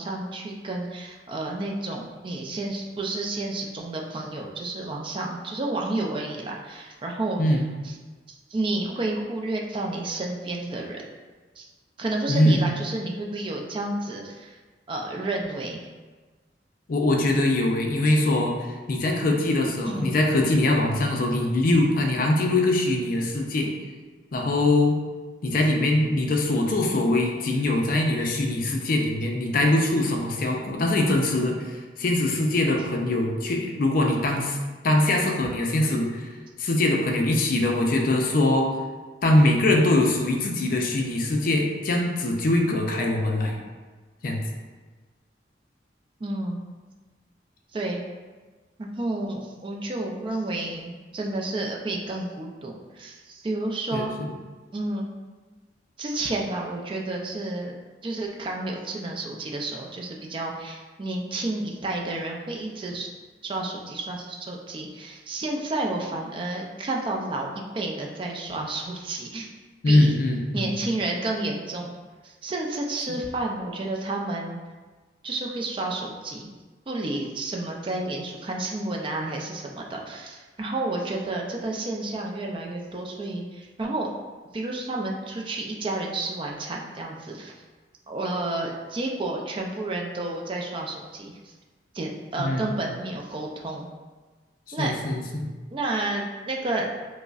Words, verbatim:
上去跟呃那种你现实不是现实中的朋友，就是网上就是网友而已啦。然后嗯你会忽略到你身边的人，可能不是你啦，就嗯。是你会不会有这样子呃认为？我我觉得有诶，因为说你在科技的时候，你在科技你在网上的时候，你溜啊，你好像进入一个虚拟的世界，然后你在里面，你的所作所为仅有在你的虚拟世界里面，你带不出什么效果。但是你真实的现实世界的朋友却，如果你当时当下是和你的现实世界的朋友一起的，我觉得说，当每个人都有属于自己的虚拟世界，这样子就会隔开我们来，这样子。嗯，对。然后我就认为真的是会更孤独。比如说，是是。嗯，之前吧，我觉得是就是刚有智能手机的时候，就是比较年轻一代的人会一直刷手机刷手机。现在我反而看到老一辈的在刷手机，嗯比年嗯嗯。轻人更严重。甚至吃饭，我觉得他们就是会刷手机，不理什么在脸书看新闻啊还是什么的。然后我觉得这个现象越来越多，所以然后比如说他们出去一家人吃晚餐这样子，呃，结果全部人都在刷手机，点呃根嗯，本没有沟通。那是是是。那那个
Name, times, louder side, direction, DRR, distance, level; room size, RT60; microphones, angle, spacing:
voice 1, 0.0-7.4 7.8-7.9 8.3-11.0 11.6-11.7 12.0-14.6 14.9-15.9 19.8-20.1 30.9-31.2 46.2-46.6 47.7-48.0 48.8-54.1 54.7-55.1 56.0-57.8 58.0-63.1 63.4-69.5 69.9-70.1 70.5-71.9 72.2-74.6 75.2-76.5 76.9-84.1 84.5-87.5 88.1-91.5 91.9-93.9 94.7-94.9 95.7-96.9, right 2 dB, 30° right, 0 dB, 0.3 m, -31 dB
voice 2, 12.3-12.7 16.9-23.8 24.3-25.0 25.4-34.6 34.8-36.2 36.6-38.7 39.2-43.6 44.2-44.4 53.9-54.3 69.8-70.7 92.4-92.7 94.7-95.5, left 1 dB, 50° left, 1 dB, 0.4 m, -22 dB
4.8 x 2.0 x 2.4 m, 1.3 s
head